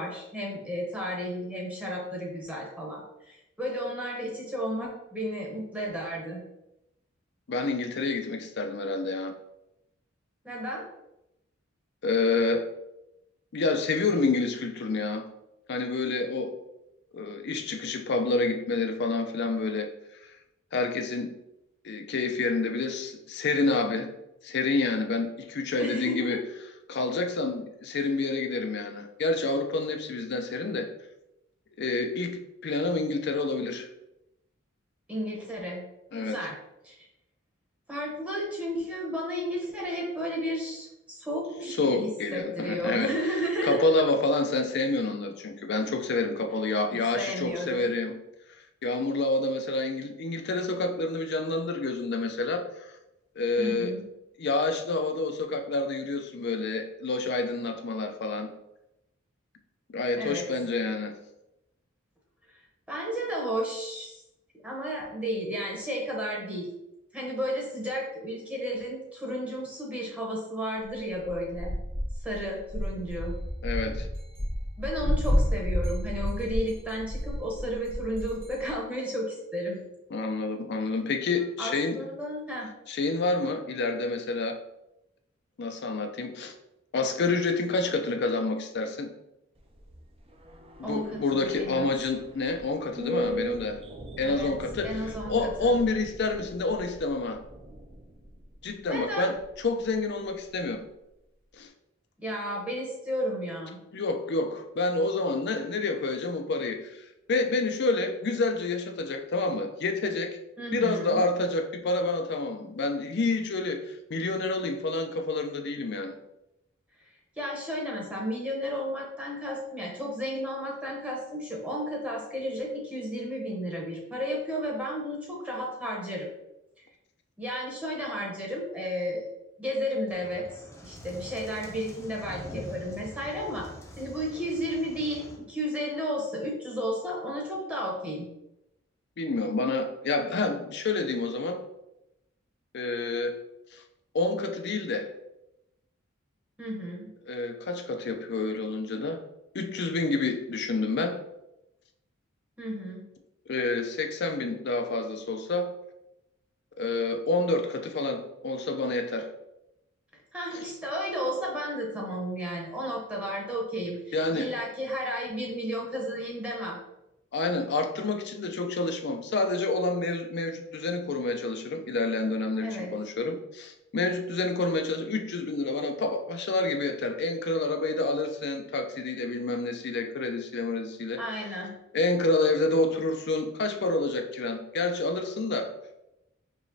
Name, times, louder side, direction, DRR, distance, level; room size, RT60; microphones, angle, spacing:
voice 1, 0.0-6.4 10.4-10.8 25.8-26.4 35.1-35.8 36.2-36.6 36.8-37.0 37.9-43.9 47.1-47.9 53.6-54.0 60.2-60.4 62.9-64.2 64.6-66.7 67.1-71.7 72.2-73.3 74.8-79.8 81.6-82.7 90.8-91.9 94.2-94.5 94.8-95.7 98.9-99.3 102.2-103.8 110.6-111.2 117.4-126.3 126.8-126.9 127.4-129.3 129.6-130.4 130.8-133.7 134.0-138.3 146.6-147.1 152.6-153.0 160.3-166.8 172.6-172.9 181.2-181.7, equal, 5° right, -2 dB, 0.9 m, -33 dB
voice 2, 7.5-9.3 12.0-12.7 13.5-15.2 15.7-16.5 17.1-19.9 20.7-21.3 21.8-24.1 24.4-26.4 26.9-30.9 31.8-33.9 36.1-36.4 41.7-43.1 43.6-48.1 48.8-52.9 53.4-53.9 54.4-58.5 59.9-61.1 73.6-74.1 80.1-82.0 82.9-84.6 85.6-86.5 86.9-89.1 90.8-93.8 94.2-97.4 98.6-99.4 99.6-100.8 101.6-101.7 103.9-106.9 107.3-110.4 110.7-116.2 139.2-141.6 142.7-143.4 143.7-143.8 144.1-145.1 147.3-149.2 149.5-151.2 153.5-155.7 156.8-159.3 160.5-160.6 164.1-164.5 167.3-181.2 181.9-185.7, left 3 dB, 55° left, 6 dB, 0.5 m, -28 dB
sound 1, 71.2-78.7, equal, 65° right, 1.2 m, -30 dB
sound 2, 89.6-100.0 100.3-100.4, left 1 dB, 30° right, 0.5 m, -40 dB
sound 3, 130.1-135.4, equal, 15° left, 0.6 m, -45 dB
4.7 x 3.0 x 2.7 m, 0.87 s
head